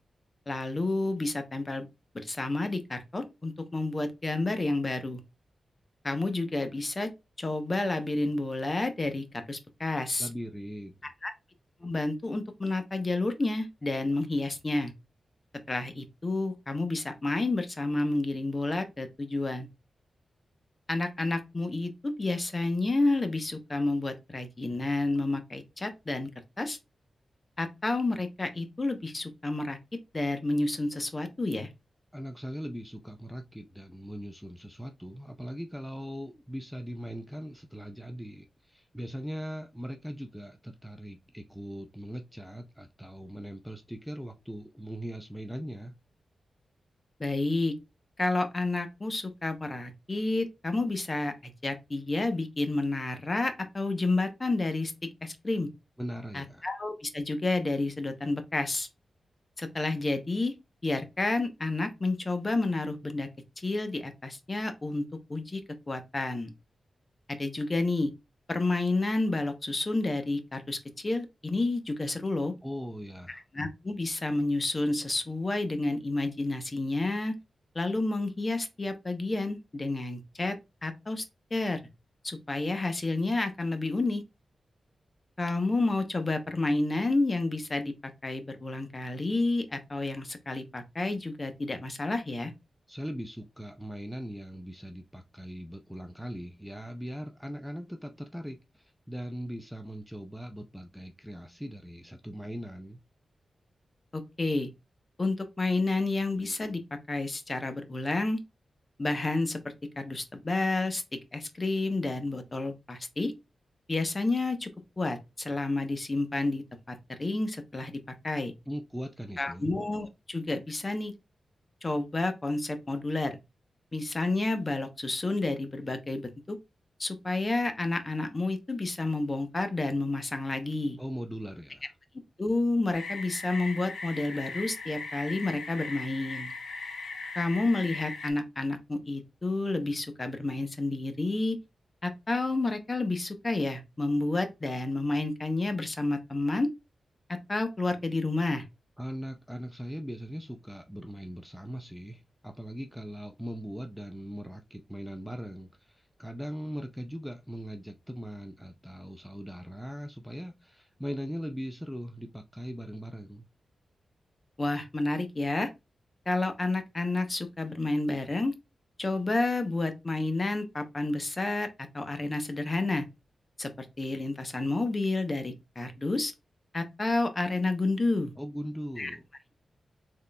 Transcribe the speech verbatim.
Lalu bisa tempel bersama di karton untuk membuat gambar yang baru. Kamu juga bisa coba labirin bola dari kardus bekas. Labirin. Bisa membantu untuk menata jalurnya dan menghiasnya. Setelah itu, kamu bisa main bersama menggiring bola ke tujuan. Anak-anakmu itu biasanya lebih suka membuat kerajinan, memakai cat dan kertas, atau mereka itu lebih suka merakit dan menyusun sesuatu ya? Anak saya lebih suka merakit dan menyusun sesuatu, apalagi kalau bisa dimainkan setelah jadi. Biasanya mereka juga tertarik ikut mengecat atau menempel stiker waktu menghias mainannya. Baik, kalau anakmu suka merakit, kamu bisa ajak dia bikin menara atau jembatan dari stik es krim, Menara ya. atau bisa juga dari sedotan bekas. Setelah jadi, biarkan anak mencoba menaruh benda kecil di atasnya untuk uji kekuatan. Ada juga nih, permainan balok susun dari kardus kecil, ini juga seru loh. Oh ya, Anakmu bisa menyusun sesuai dengan imajinasinya, lalu menghias tiap bagian dengan cat atau stiker, supaya hasilnya akan lebih unik. Kamu mau coba permainan yang bisa dipakai berulang kali atau yang sekali pakai juga tidak masalah ya? saya lebih suka mainan yang bisa dipakai berulang kali, ya biar anak-anak tetap tertarik dan bisa mencoba berbagai kreasi dari satu mainan. Oke, untuk mainan yang bisa dipakai secara berulang, bahan seperti kardus tebal, stik es krim, dan botol plastik biasanya cukup kuat selama disimpan di tempat kering setelah dipakai. Hmm, kuat kan itu? Kamu juga bisa nih coba konsep modular. Misalnya balok susun dari berbagai bentuk supaya anak-anakmu itu bisa membongkar dan memasang lagi. Oh, modular ya. Dengan begitu, mereka bisa membuat model baru setiap kali mereka bermain. Kamu melihat anak-anakmu itu lebih suka bermain sendiri atau mereka lebih suka ya membuat dan memainkannya bersama teman atau keluarga di rumah? Anak-anak saya biasanya suka bermain bersama sih, apalagi kalau membuat dan merakit mainan bareng. Kadang mereka juga mengajak teman atau saudara supaya mainannya lebih seru dipakai bareng-bareng. Wah, menarik ya. Kalau anak-anak suka bermain bareng, coba buat mainan papan besar atau arena sederhana, seperti lintasan mobil dari kardus atau arena gundu. Oh, gundu.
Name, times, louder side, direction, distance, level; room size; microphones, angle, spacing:
voice 1, 0.5-1.9 2.1-5.2 6.0-7.1 7.4-10.3 11.2-11.3 11.8-14.9 15.7-19.7 20.9-26.3 26.6-26.8 27.6-29.8 30.1-31.7 47.2-47.7 48.2-55.7 56.3-58.9 59.6-60.5 60.8-63.3 63.6-65.0 65.3-65.6 65.9-66.5 67.3-68.1 68.5-72.5 73.3-77.3 77.7-80.6 80.8-81.2 81.5-81.8 82.2-84.2 85.4-87.9 88.2-92.5 104.1-104.7 105.2-108.4 109.0-109.6 110.0-111.0 111.3-113.3 113.9-114.7 115.0-118.5 119.4-121.1 121.8-123.4 123.9-126.6 127.0-131.0 132.4-136.5 137.4-141.6 142.0-146.7 147.3-148.6 164.6-165.7 166.3-168.5 169.0-171.7 171.9-173.1 173.6-176.3 176.7-178.3 179.0-179.1, left 2 dB, 30° left, 0.8 m, -30 dB
voice 2, 10.2-11.1 32.1-46.0 56.0-56.7 72.6-73.4 92.9-103.0 118.7-119.7 131.0-131.9 149.0-163.5 178.4-179.3, equal, ahead, 0.5 m, -40 dB
sound 1, 132.9-138.3, left 3 dB, 75° left, 1.6 m, -39 dB
3.7 x 3.6 x 2.2 m
wide cardioid pair, 85°, 0 cm